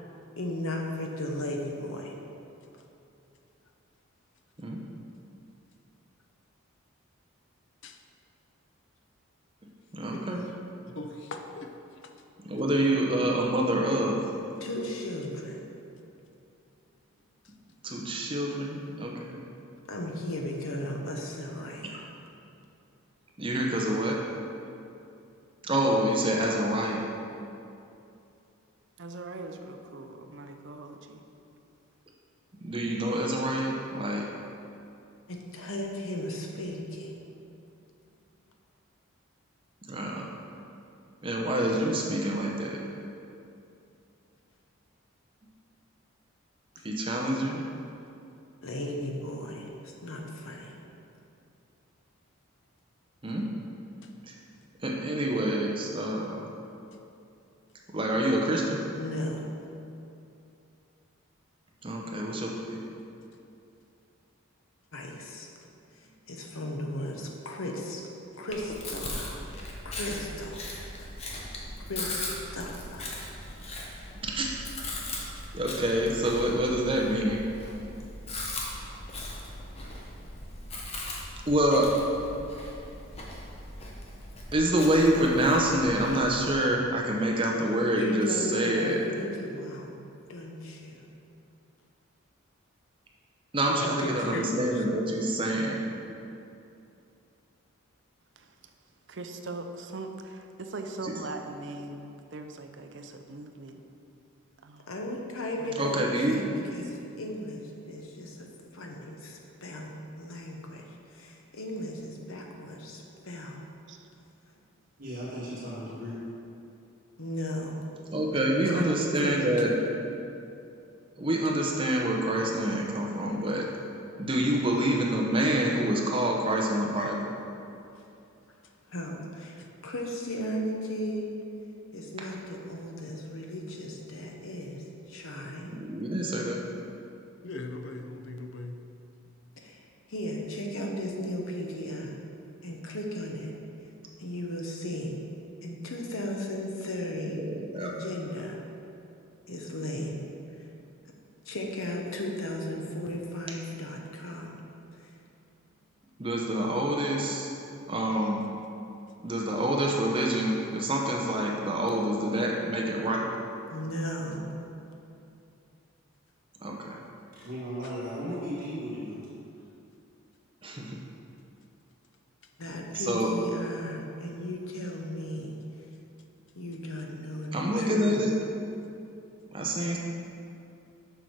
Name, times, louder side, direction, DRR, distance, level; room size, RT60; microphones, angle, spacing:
voice 1, 0.4-2.1 14.6-15.6 19.9-22.1 35.3-37.1 48.6-50.8 59.0-59.5 64.9-65.5 66.3-68.1 68.4-69.4 69.8-70.7 71.8-73.1 88.0-90.0 90.3-91.1 104.9-113.6 117.2-117.9 118.3-119.5 127.0-127.1 127.9-128.0 128.9-131.3 131.9-135.8 139.6-142.2 142.6-143.5 144.2-145.2 145.6-147.4 147.8-148.6 149.5-150.3 151.4-154.6 154.9-155.1 163.7-164.5 172.6-175.6 176.5-178.3, left 1 dB, 75° left, 1 dB, 0.9 m, -36 dB
voice 2, 9.9-10.4 12.4-14.2 17.8-19.4 21.8-21.9 23.4-24.2 25.6-27.1 32.6-34.3 39.8-40.3 41.2-42.8 46.8-47.6 53.2-53.5 54.3-54.4 54.8-56.5 57.9-58.8 61.8-62.8 74.2-74.6 75.5-77.4 81.5-81.9 84.5-89.0 93.5-95.8 101.0-101.1 105.8-106.4 118.1-119.7 121.2-123.7 124.2-127.2 135.7-136.6 147.4-147.9 156.2-157.5 157.9-158.5 159.2-163.3 166.6-167.0 170.6-171.0 172.9-173.3 177.5-178.3 179.5-180.0, right 1 dB, 25° right, 0 dB, 0.7 m, -27 dB
voice 3, 10.9-11.7 12.0-12.1 46.8-46.9 54.0-54.1 93.8-94.8 129.6-129.7 137.4-138.8 167.8-167.9, left 2 dB, 60° left, 5 dB, 0.6 m, -38 dB
voice 4, 29.0-31.2 98.4-98.7 99.1-103.8 104.6-104.9 105.6-106.4 106.8-106.9 113.9-114.1, right 2 dB, 60° right, 5 dB, 0.5 m, -41 dB
Chewing mastication, 68.5-86.5, left 1 dB, 30° left, 0.9 m, -39 dB
voice 5, 115.0-116.2 167.3-169.2, equal, 40° right, -6 dB, 1.4 m, -36 dB
6.7 x 6.0 x 4.6 m, 2.7 s
head